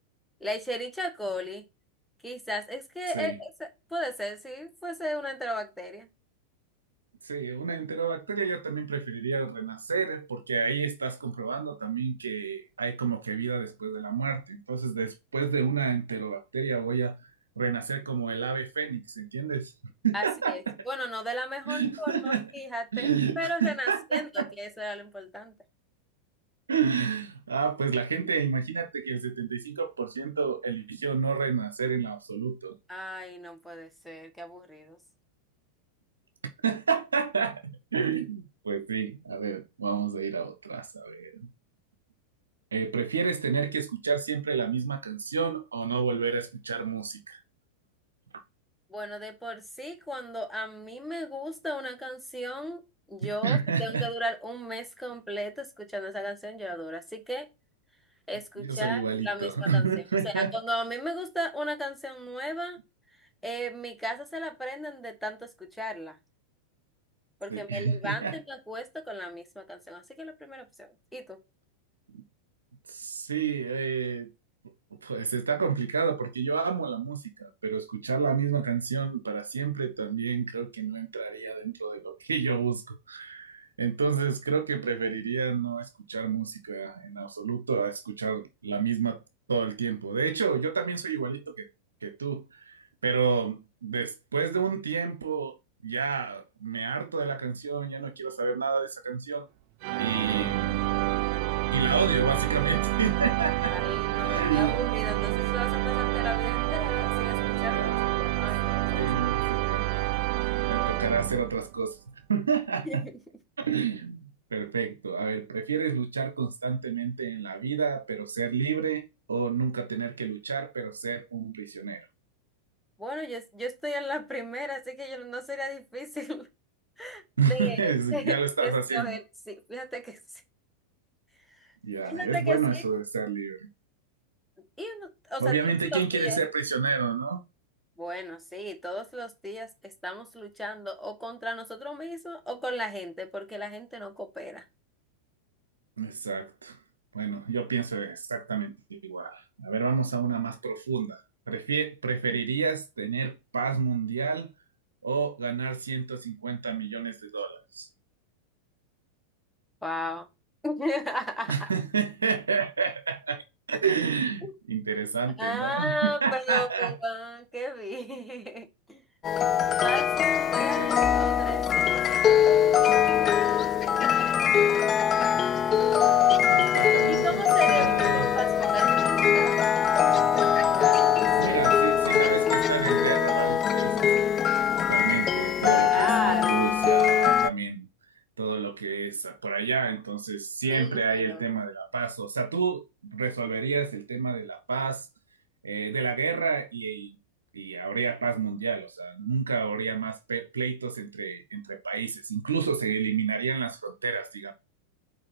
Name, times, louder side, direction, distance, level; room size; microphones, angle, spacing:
voice 1, 0.4-1.6 2.2-6.1 20.1-23.1 23.4-25.5 32.9-35.0 48.9-52.8 53.1-57.5 58.3-59.8 60.2-62.8 63.4-66.2 67.4-71.4 103.7-109.1 112.8-113.1 123.0-126.5 127.0-130.2 132.0-132.8 134.8-135.5 135.8-136.4 138.0-144.6 159.8-160.3 160.6-161.7 165.4-169.0 169.8-173.7 174.0-174.5 177.1-179.6 180.6-181.6 185.7-186.7 190.7-191.4, equal, ahead, 1.5 m, -35 dB
voice 2, 7.2-17.2 17.6-19.7 20.0-20.8 21.7-22.5 22.9-24.5 26.7-32.8 36.6-41.5 42.7-47.4 53.2-54.1 58.6-60.6 67.5-68.4 72.1-72.2 72.9-74.3 75.0-89.2 89.5-91.7 92.0-95.5 95.8-99.5 100.0-100.8 101.7-103.8 104.2-104.9 107.7-108.3 109.0-109.9 110.2-110.3 110.7-112.0 112.3-113.0 113.6-114.2 114.5-122.1 127.4-129.2 131.8-133.7 135.4-137.4 146.0-146.8 147.1-151.2 151.5-154.5 155.0-157.9 161.5-163.4 163.7-167.0 170.6-170.9 176.4-178.2 181.3-184.3 184.9-187.9 188.4-192.9 193.1-195.1 195.6-197.2 197.5-204.5, right 6 dB, 75° right, 0.8 m, -29 dB
sound 1, 99.8-111.8, right 19 dB, 45° right, 0.4 m, -28 dB
sound 2, 169.2-187.5, left 9 dB, 25° left, 0.3 m, -22 dB
5.0 x 4.7 x 5.9 m
figure-of-eight pair, 90°, 0 cm